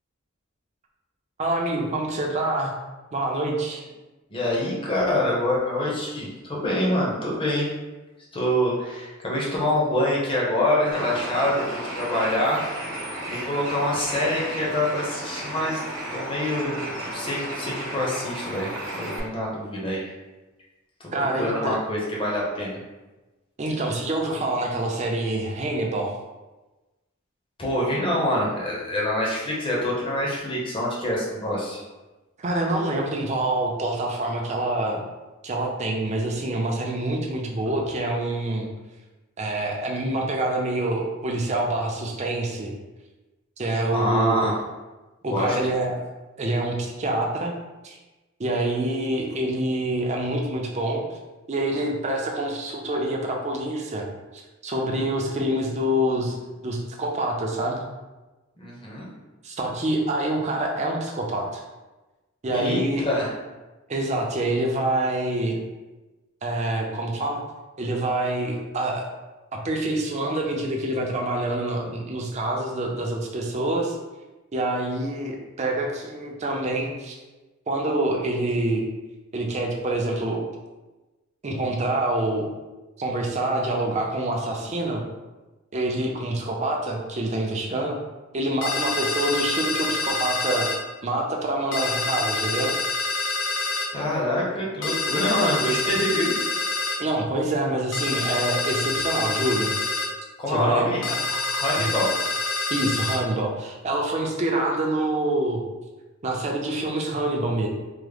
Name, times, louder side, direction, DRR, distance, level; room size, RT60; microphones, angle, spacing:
voice 1, 1.4-2.7 3.1-3.8 21.1-21.8 23.6-26.1 32.4-35.0 35.4-38.7 39.4-42.7 43.6-44.5 45.2-46.0 46.4-47.6 47.8-48.0 48.4-51.0 51.5-54.1 54.3-57.9 59.4-61.6 62.4-63.1 63.9-65.6 66.4-67.4 67.8-69.1 69.5-74.0 74.5-77.2 77.7-78.8 79.3-80.4 81.4-82.5 83.0-85.0 85.7-88.0 88.3-90.7 91.0-92.7 97.0-99.7 100.5-100.9 101.8-101.9 102.7-105.6 106.2-107.7, right 1 dB, 35° right, 0 dB, 0.5 m, -26 dB
voice 2, 4.3-7.7 8.3-12.6 13.3-15.8 16.1-20.0 21.2-22.8 27.6-31.8 43.9-44.5 45.3-45.5 58.6-59.1 62.5-63.3 93.9-96.3 100.4-102.1, left 1 dB, 25° left, -4 dB, 0.7 m, -25 dB
Bird, 10.9-19.2, right 1 dB, 65° right, 0.9 m, -33 dB
sound 1, 88.6-90.8 91.7-93.9 94.8-97.0 97.9-100.1 101.0-103.2, left 3 dB, 65° left, 0.6 m, -27 dB
3.5 x 2.0 x 3.4 m, 1.1 s
head